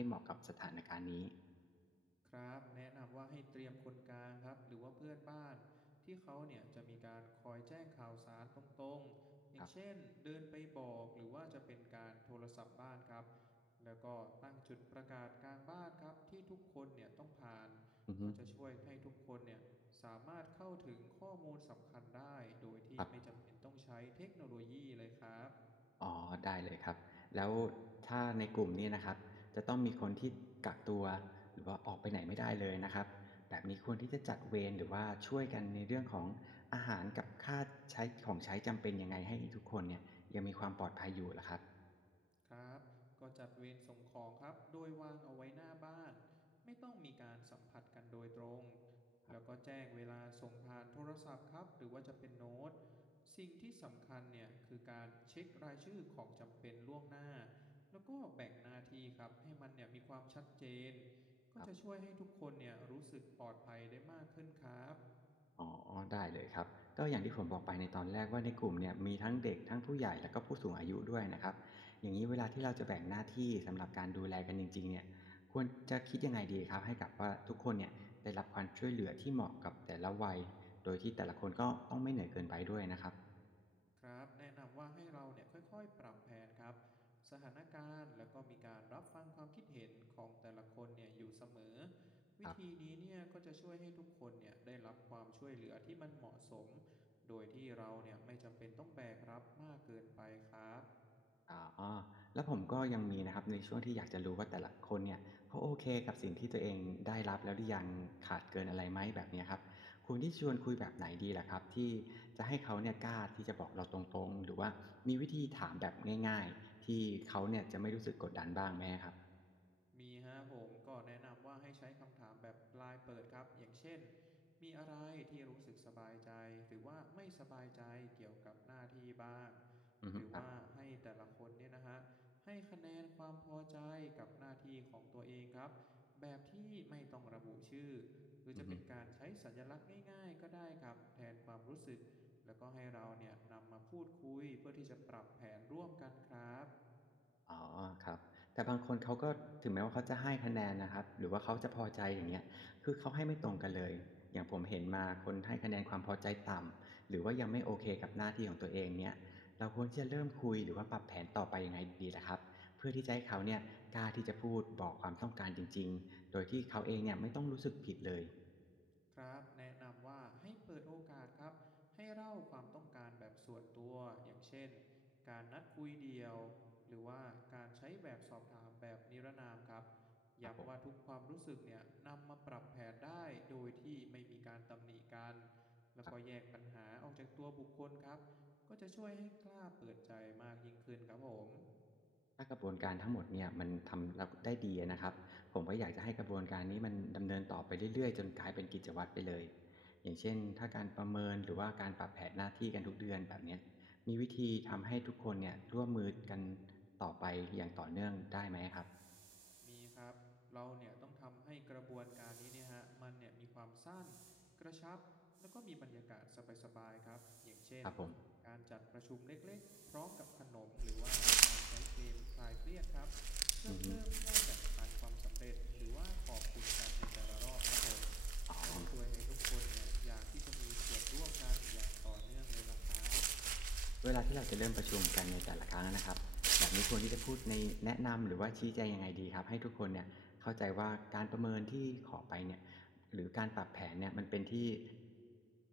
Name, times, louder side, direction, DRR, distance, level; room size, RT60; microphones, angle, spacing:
voice 1, 0.0-1.3 9.6-9.7 18.1-18.4 26.0-27.7 28.0-30.4 30.6-41.6 65.6-83.1 92.4-92.5 101.5-114.7 115.0-119.1 130.0-130.2 138.6-138.8 147.5-154.0 154.3-168.3 180.6-180.7 192.5-206.6 207.0-208.8 218.0-218.1 223.7-224.0 228.5-228.9 234.0-244.9, left 1 dB, 20° left, 10 dB, 0.7 m, -44 dB
voice 2, 2.2-9.2 9.5-13.2 13.8-18.0 18.2-19.6 19.9-25.5 42.4-42.8 43.2-46.2 46.6-48.8 49.3-52.7 53.3-61.1 61.5-65.0 84.0-100.8 119.9-129.9 130.1-138.1 138.4-142.0 142.4-146.7 169.1-174.8 175.2-176.5 176.9-179.8 180.4-185.5 185.9-188.2 188.7-191.6 209.6-210.1 210.5-214.2 214.6-215.0 215.4-218.0 218.4-219.6 219.9-228.1 228.6-233.2, equal, 5° right, 3 dB, 1.6 m, -56 dB
sound 1, 208.7-210.0 211.9-212.8 213.9-214.4 215.3-215.7 216.9-217.7 219.0-220.3, right 7 dB, 70° right, 7.3 m, -64 dB
sound 2, 220.8-237.8, right 5 dB, 45° right, 1.0 m, -40 dB
29.5 x 22.5 x 6.4 m, 2.3 s
head